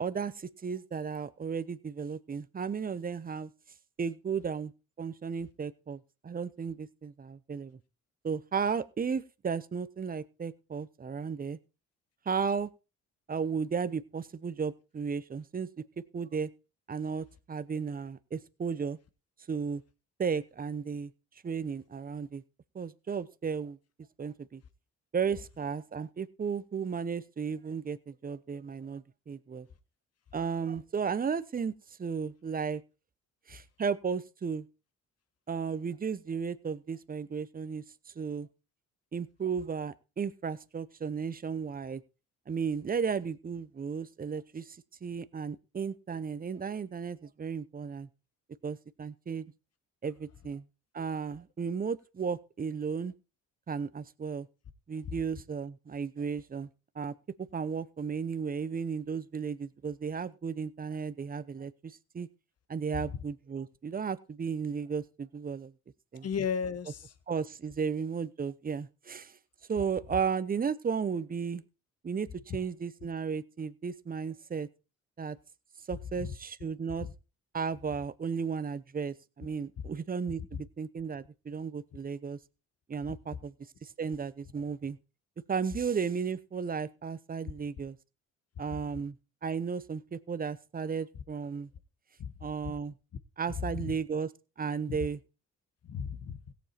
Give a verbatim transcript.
other cities that are already developing, how many of them have a good and functioning tech hubs? I don't think these things are available. So how, if there's nothing like tech hubs around there, how uh, will there be possible job creation since the people there are not having uh, exposure to tech and the training around it? Of course, jobs there will- is going to be very scarce, and people who manage to even get a job there might not be paid well. Um, so another thing to like help us to uh, reduce the rate of this migration is to improve our infrastructure nationwide. I mean, let there be good roads, electricity, and internet. And that internet is very important because it can change everything. Uh, remote work alone can as well reduce uh, migration. Uh, people can work from anywhere, even in those villages, because they have good internet, they have electricity, and they have good roads. You don't have to be in Lagos to do all of these things. But of Yes. course, it's a remote job, yeah. So uh, the next one will be we need to change this narrative, this mindset that success should not have uh, only one address. I mean, we don't need to be thinking that if you don't go to Lagos, you are not part of the system that is moving. You can build a meaningful life outside Lagos. Um, I know some people that started from uh, outside Lagos and they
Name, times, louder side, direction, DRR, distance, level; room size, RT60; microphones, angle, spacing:
voice 1, 0.0-3.5 4.0-4.7 5.0-7.8 8.2-11.6 12.3-12.7 13.3-15.7 16.1-16.5 16.9-19.0 19.5-19.8 20.2-21.1 21.4-22.4 22.7-23.8 24.2-24.6 25.1-29.7 30.3-31.7 32.0-32.8 33.5-34.6 35.5-37.8 38.2-38.5 39.1-42.0 42.5-48.1 48.6-49.4 50.0-50.6 50.9-53.1 53.7-54.5 54.9-56.7 56.9-62.3 62.7-65.7 66.1-66.3 67.3-69.3 69.7-71.6 72.0-74.7 75.2-75.4 75.9-77.1 77.5-80.4 80.8-82.4 82.9-83.5 83.8-85.0 85.5-88.0 88.6-89.2 89.4-91.7 92.4-92.9 93.4-94.3 94.6-95.2, right 6 dB, 30° right, 15 dB, 0.8 m, -34 dB
voice 2, 66.2-67.1 76.2-76.3 77.0-77.1 80.5-80.6 92.2-92.3 92.6-92.7 93.6-93.9 94.9-95.0 95.8-96.4, left 7 dB, 55° left, 14 dB, 1.3 m, -34 dB
16.5 x 7.2 x 4.3 m, 0.32 s
cardioid pair, 90°, 30 cm